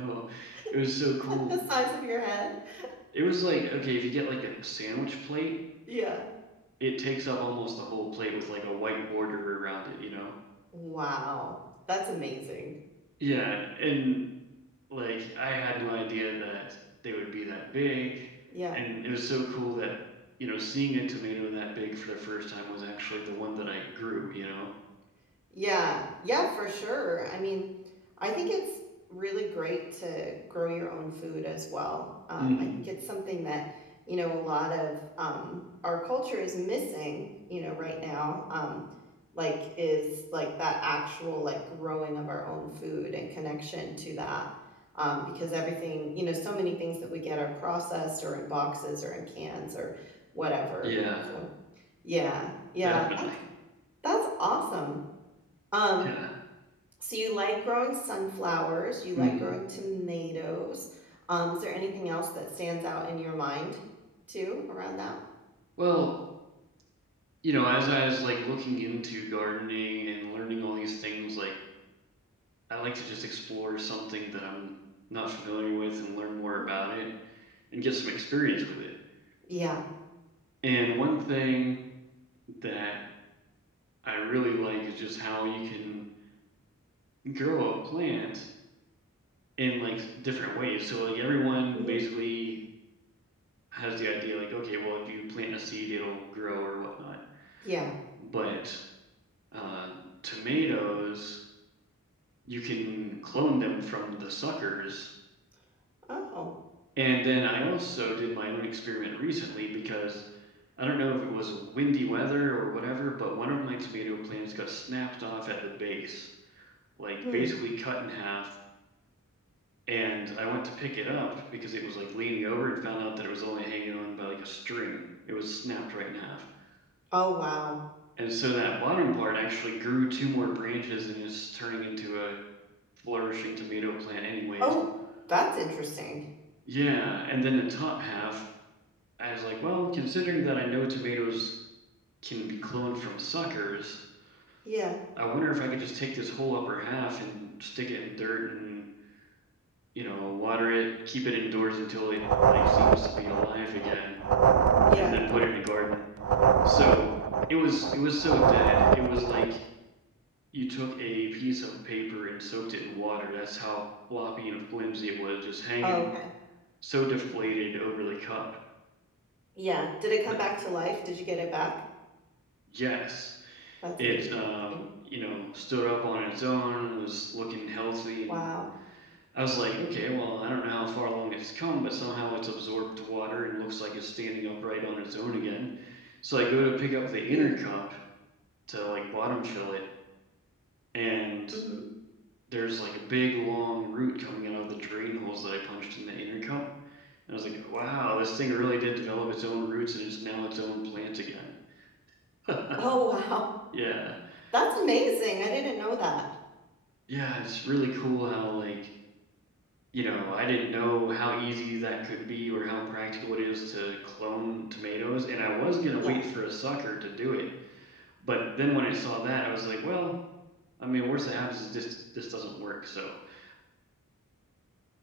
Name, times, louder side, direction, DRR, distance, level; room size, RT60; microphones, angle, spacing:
voice 1, 0.0-1.5 3.1-5.5 6.8-10.3 13.2-14.2 14.9-16.8 17.0-18.3 18.7-20.0 20.4-24.7 32.4-32.8 50.8-51.3 52.8-53.4 56.0-56.3 59.1-59.5 65.8-66.1 67.4-71.5 72.7-74.7 75.1-77.5 77.7-78.9 80.6-81.8 82.6-83.0 84.0-86.0 87.2-88.5 89.6-92.6 93.7-97.7 98.2-98.8 99.5-100.0 100.2-101.4 102.4-105.1 107.0-110.5 110.8-116.3 116.5-116.7 117.0-118.5 119.9-121.3 121.6-126.7 128.2-132.4 133.0-134.7 136.7-138.4 139.2-141.5 142.2-144.0 144.2-144.6 145.2-148.8 150.0-154.2 154.9-156.0 156.6-157.1 157.5-159.6 160.5-163.8 164.1-166.0 166.8-168.4 170.3-170.4 172.7-178.5 178.9-188.0 188.7-189.8 190.9-191.6 192.5-201.9 202.4-202.8 203.7-204.5 207.1-208.9 209.9-220.1 220.8-223.6, right 2 dB, 45° right, 0 dB, 1.0 m, -32 dB
voice 2, 1.5-2.9 5.9-6.3 10.7-11.5 11.9-12.7 18.5-18.8 25.6-27.7 28.2-28.6 29.1-32.7 33.0-33.6 34.1-38.8 39.3-40.0 40.3-44.5 44.9-50.9 51.3-51.5 52.0-53.3 54.0-55.0 55.7-56.1 57.0-60.8 61.3-63.8 64.3-65.2 76.6-76.7 79.5-79.8 91.7-92.0 97.6-98.0 106.1-106.5 117.2-117.5 127.1-127.8 134.6-134.9 135.3-136.2 144.6-145.0 154.9-155.2 165.8-166.3 169.6-171.7 173.8-174.3 174.7-174.8 178.3-178.7 187.3-187.5 191.5-191.9 202.8-203.5 204.5-206.2 216.0-216.2, equal, 5° right, -1 dB, 2.1 m, -32 dB
sound 1, 152.2-159.6, right 7 dB, 70° right, 0.4 m, -23 dB
14.0 x 4.7 x 5.7 m, 1.0 s
head